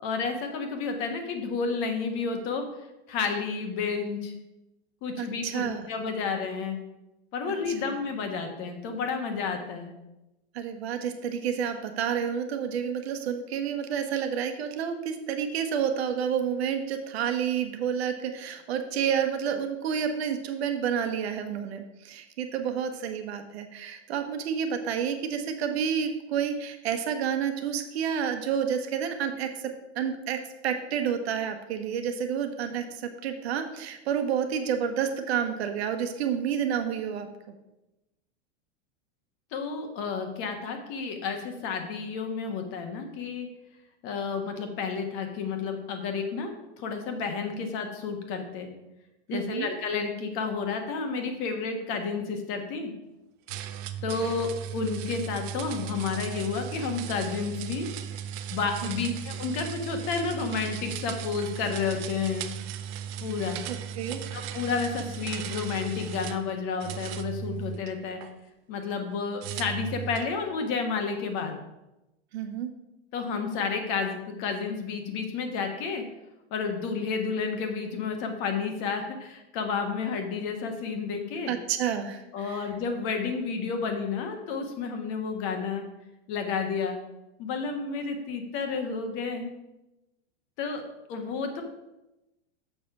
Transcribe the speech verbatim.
और ऐसा कभी-कभी होता है ना कि ढोल नहीं भी हो तो थाली, बेंच कुछ भी अच्छा, कुर्सियाँ बजा रहे हैं, पर वो अच्छा। रिदम में बजाते हैं तो बड़ा मज़ा आता है। अरे वाह! जिस तरीके से आप बता रहे हो ना तो मुझे भी मतलब सुन के भी मतलब ऐसा लग रहा है कि मतलब वो किस तरीके से होता होगा वो मोमेंट जो थाली, ढोलक और चेयर मतलब उनको ही अपना इंस्ट्रूमेंट बना लिया है उन्होंने। ये तो बहुत सही बात है। तो आप मुझे ये बताइए कि जैसे कभी कोई ऐसा गाना चूज़ किया जो जैसे कहते हैं ना अनएक्सेप्ट अनएक्सपेक्टेड होता है आपके लिए जैसे कि वो अनएक्सेप्टेड था पर वो बहुत ही ज़बरदस्त काम कर गया और जिसकी उम्मीद ना हुई हो आपको? तो अ, क्या था कि ऐसे शादियों में होता है ना कि अ, मतलब पहले था कि मतलब अगर एक ना थोड़ा-सा बहन के साथ सूट करते, हुँ, जैसे हुँ। लड़का-लड़की का हो रहा था, मेरी फेवरेट कजिन सिस्टर थी, तो उनके साथ तो हम हमारा ये हुआ कि हम कजिन्स भी बा बीच में उनका कुछ होता है ना रोमांटिक सा पोज़ कर रहे होते हैं पूरा। ओके। तो पूरा वैसा स्वीट रोमांटिक गाना बज रहा होता है, पूरा सूट होते रहता है। मतलब शादी से पहले और वो जयमाले के बाद। हुँ, हुँ। तो हम सारे कज़ कज़िन्स बीच-बीच में जाके और दूल्हे-दुल्हन के बीच में वैसा फ़नी सा कबाब में हड्डी जैसा सीन देके अच्छा। और जब वेडिंग वीडियो बनी ना, तो उसमें हमने वो गाना लगा दिया, बलम मेरे तीतर हो गए। तो वो तो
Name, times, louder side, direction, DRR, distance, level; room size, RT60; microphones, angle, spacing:
voice 1, 0.0-2.6 3.1-4.3 5.0-6.8 7.3-9.9 39.5-43.5 44.0-46.5 46.8-48.7 49.3-52.9 54.0-57.9 58.5-62.4 63.2-63.6 64.3-68.2 68.7-71.6 73.1-76.0 76.5-81.5 82.3-85.8 86.3-87.0 87.4-89.5 90.6-90.8 91.1-91.6, left 5 dB, 40° left, 5 dB, 1.3 m, -31 dB
voice 2, 5.2-5.9 7.5-7.9 10.5-37.3 49.3-49.7 58.8-59.1 63.7-64.2 72.3-72.7 81.5-82.7, right 8 dB, 70° right, 7 dB, 1.2 m, -30 dB
sound 1, 53.5-66.4 66.8-68.3 69.4-70.4, right 9 dB, 35° right, 0.5 m, -36 dB
6.8 x 5.3 x 6.0 m, 0.96 s
supercardioid pair, 155°, 32 cm